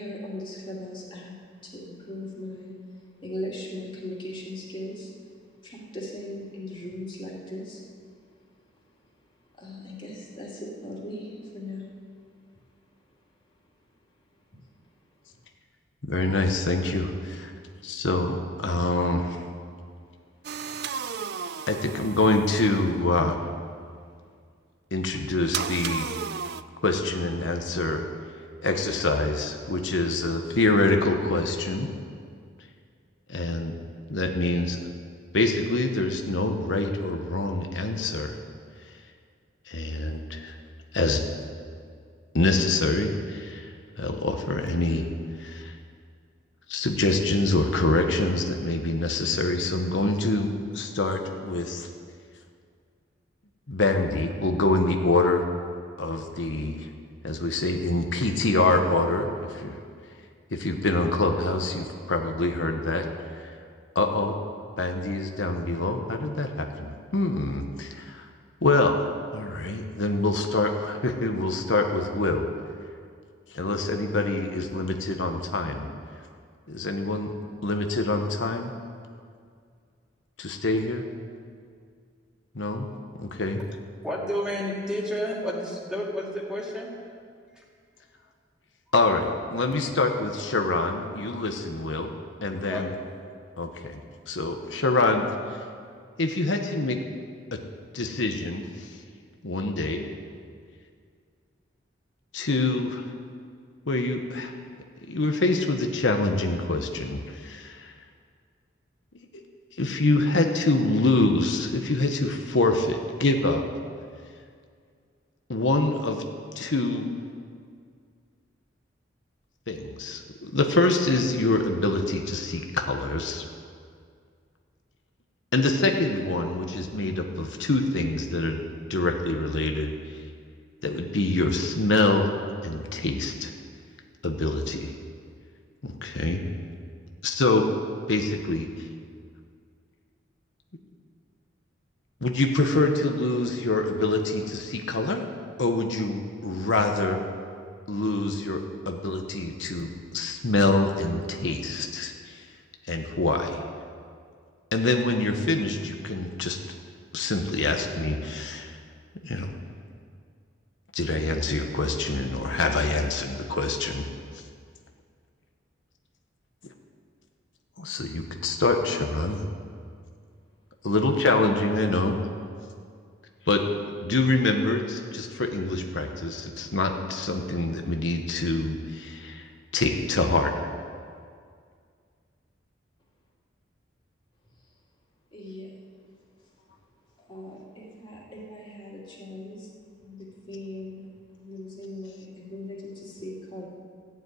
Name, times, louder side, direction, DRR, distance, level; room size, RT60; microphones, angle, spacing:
voice 1, 0.0-2.7 3.2-5.1 5.6-7.8 9.6-11.9 185.3-185.7 187.3-189.7 190.0-191.0 191.3-193.7, left 1 dB, 25° left, -3 dB, 2.6 m, -39 dB
voice 2, 16.0-17.5 17.8-19.4 21.7-23.4 24.9-26.1 26.8-28.0 28.6-31.9 33.3-33.7 34.1-34.8 35.3-38.4 39.7-40.5 40.9-41.2 42.3-43.7 44.0-45.0 45.4-45.7 46.7-51.9 53.7-55.4 56.0-56.9 57.2-59.7 60.5-63.0 63.9-64.4 64.8-68.3 68.6-69.0 69.3-72.4 73.5-75.9 76.7-77.3 77.6-78.7 80.4-81.0 82.5-82.9 83.2-83.6 88.9-92.1 92.4-92.9 93.6-95.2 96.2-97.0 97.9-98.9 99.4-100.1 102.3-103.1 103.9-104.5 105.1-107.9 109.8-113.6 115.5-116.2 116.6-117.1 119.7-123.4 125.5-128.6 128.9-129.9 130.8-132.3 132.6-133.5 134.2-134.9 135.8-136.4 137.2-137.6 138.1-138.7 142.2-145.3 145.6-147.2 147.9-148.6 148.9-152.4 152.9-153.6 154.7-156.6 157.1-158.7 159.2-159.5 160.9-164.0 164.3-164.4 167.8-169.4 170.8-172.1 173.5-173.6 174.0-179.5 179.7-180.5, left 2 dB, 85° left, 4 dB, 1.1 m, -25 dB
sound 1, 20.4-22.9 25.5-26.6, right 6 dB, 55° right, 0.4 m, -33 dB
voice 3, 84.0-86.9 92.7-92.8, equal, 5° right, -3 dB, 2.2 m, -30 dB
14.5 x 7.3 x 9.4 m, 2.1 s
head